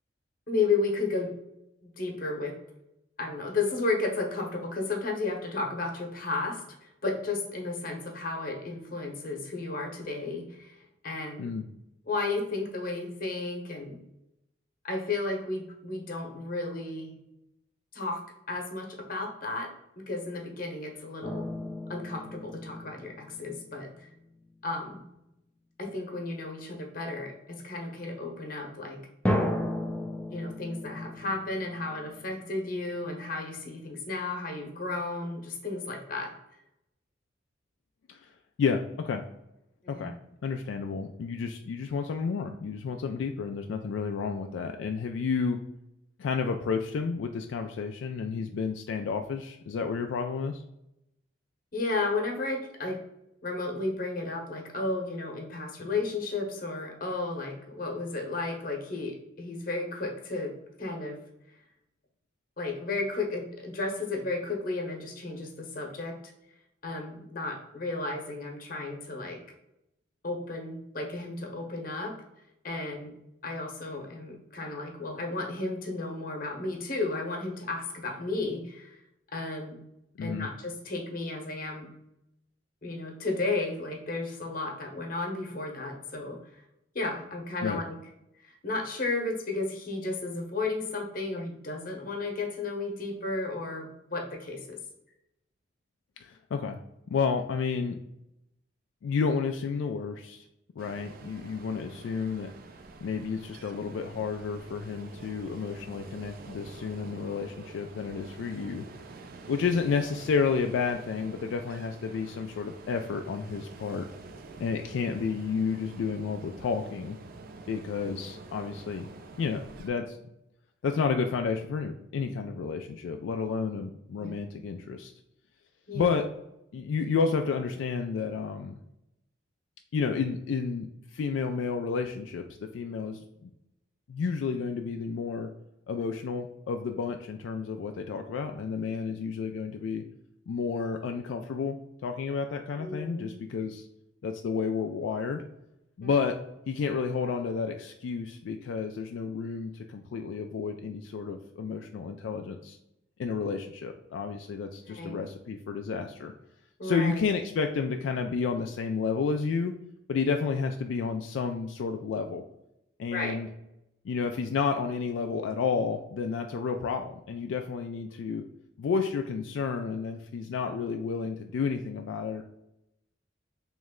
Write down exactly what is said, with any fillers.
Maybe we could go deeper with I don't know, this is where it gets uncomfortable 'cause sometimes you have to talk about your past, but just in the sense of how it influences who you are today and Mm. why you think the way you think, and I feel like we we don't really talk as much about that because in the beginning, it's a little uncomfortable to talk about your exes, but, um, I think when you know each other better, it's kinda okay to open up, like you know, things that have happened and how it affected you and how you see things now, how you've grown, just things like that. Yeah, okay, okay, Yeah. understandable. You just you just want something more, you just want something deeper, and there's nothing really wrong with that, and have you kind of approached him with this conversation and he's been standoffish? Is that where your problem is? Yeah, whenever I I remotely bring it up, like, "Oh, you know, in past relationships," or, "Oh, like, what was it like?" Like, he he's very quick to kind of like, very quick ad addresses it very quickly and then just changes the subject, um, not realizing I'm trying to, like, open like, get him to open up, and I also am kinda like, well, I want him to know more about me too, I want him to ask about me, um, and Mhm. not just take me as I am, you know, today, like, there's a lot that went on before that, so, yeah, I'm kinda, Right. like, not sure if it's because he just is avoiding something or he doesn't wanna get to know me deeper or what the case is. Okay. Well, I mean you don't wanna assume the worst, right? You you wanna assume that maybe it's just a little bit harder for him to emotionally connect this soon in the relationship than it is for you, which isn't necessarily a bad thing, but there definitely has to be some sort of effort on his part, and it can't be you just doing all the talking because, obviously, you know, that's that's not a good foundation for any any kind of relationship, let alone a Yeah. romantic interest. Yeah. But you you also have to understand that, um you know, in in female-male relationships, the female is usually going to be the more emotional of the bunch in terms of what they talk about, and the man is usually going to be more uncomfortable talking about that kinda thing just Mm. because that's the way we're wired, Mhm. but he can't really hold on to that excuse because there's no room to completely avoid any sort of emotional intelligence in a relationship. Obviously, that's just a Right. recipe for disaster. So you Right. can't expect him to kinda be on the same level as you, but he definitely has to be on some sort of level, Right. and, you know, if he's not on any level at all, then that's a real problem, and you definitely need to voice your concern, and then if he's not really willing to do anything about it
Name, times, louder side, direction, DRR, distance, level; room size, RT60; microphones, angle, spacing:
voice 1, 0.5-1.3 1.8-2.5 3.2-6.6 7.0-10.8 11.0-11.5 12.1-14.0 14.8-17.1 17.9-18.2 18.5-21.5 21.9-24.1 24.6-25.0 25.8-29.0 30.3-36.3 39.8-40.1 51.7-53.0 53.4-61.2 62.6-66.2 66.8-69.4 70.2-72.2 72.6-73.2 73.4-79.0 79.3-79.8 80.2-81.9 82.8-86.4 86.9-87.9 88.4-94.8 124.2-124.4 125.9-126.1 142.8-143.3 146.0-146.1 154.9-155.1 156.8-157.3 163.1-163.4, left 3 dB, 50° left, 2 dB, 0.9 m, -33 dB
sound 1, 21.2-24.3 29.2-32.9, left 1 dB, 10° left, 0.4 m, -34 dB
voice 2, 38.6-39.2 39.9-40.2 40.4-45.6 46.2-50.6 80.2-80.5 87.6-87.8 96.2-96.8 97.1-98.0 99.0-100.5 100.8-102.5 103.0-108.8 109.5-114.0 114.6-117.2 117.7-119.1 119.4-120.2 120.8-125.1 125.9-126.2 126.7-128.8 129.9-130.9 131.1-132.5 132.7-133.5 134.1-135.5 135.9-140.0 140.5-141.8 142.0-143.9 144.2-145.4 146.0-146.4 146.7-152.8 153.2-156.3 156.8-159.7 160.1-162.4 163.0-163.5 164.0-168.4 168.8-172.4, left 5 dB, 85° left, 5 dB, 0.3 m, -31 dB
Ocean, 100.8-119.9, right 3 dB, 55° right, 0.4 m, -47 dB
3.2 x 3.1 x 3.6 m, 0.83 s
head